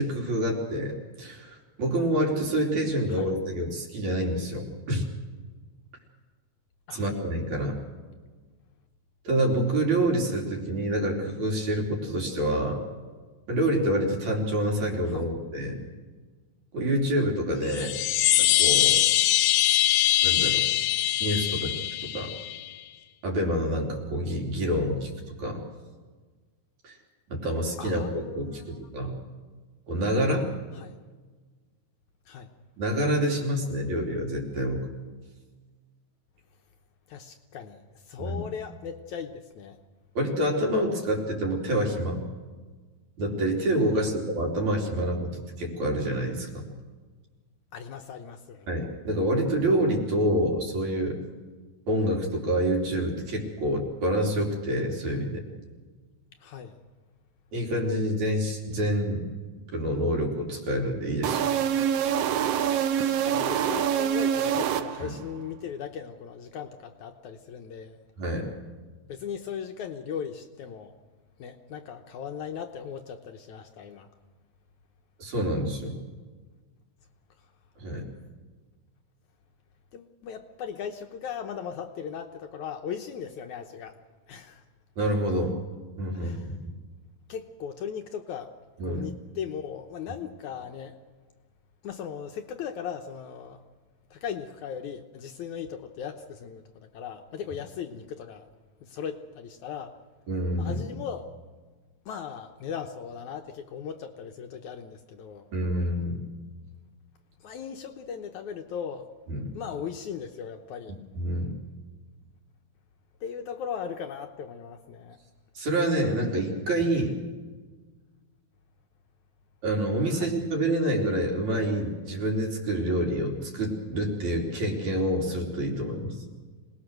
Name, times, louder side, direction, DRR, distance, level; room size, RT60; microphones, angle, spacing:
voice 1, 0.0-5.1 6.9-7.8 9.2-12.8 13.5-15.8 16.7-18.0 18.4-19.0 20.2-20.6 21.2-21.7 22.0-22.3 23.2-25.1 25.4-25.6 26.8-27.0 27.3-29.1 29.9-30.5 32.8-34.9 38.2-38.4 40.1-42.2 43.2-46.7 48.7-51.2 51.9-55.4 57.5-59.2 59.7-61.5 65.0-65.1 68.2-68.5 75.2-75.9 77.8-78.0 85.0-85.5 86.0-86.6 88.8-89.1 100.3-100.8 105.5-106.2 109.3-109.4 111.2-111.5 115.5-117.1 119.6-126.2, right 1 dB, 55° right, 0 dB, 4.6 m, -27 dB
voice 2, 6.9-7.2 15.1-15.3 17.7-17.9 27.8-28.9 30.7-31.0 32.3-32.5 37.1-39.8 47.7-48.7 56.4-56.8 62.9-68.0 69.1-70.9 71.4-74.1 79.9-84.0 84.3-84.6 86.1-86.5 87.3-88.5 88.8-91.0 91.8-93.6 94.1-98.5 98.8-100.0 100.6-101.4 102.1-105.5 107.4-109.1 109.5-111.0 113.2-115.2 120.1-120.3, left 7 dB, 70° left, 5 dB, 2.1 m, -38 dB
sound 1, 17.6-22.7, left 13 dB, 90° left, 2.7 m, -23 dB
sound 2, 61.2-65.3, right 9 dB, 85° right, 1.3 m, -25 dB
26.0 x 19.5 x 6.6 m, 1.4 s
omnidirectional pair, 4.0 m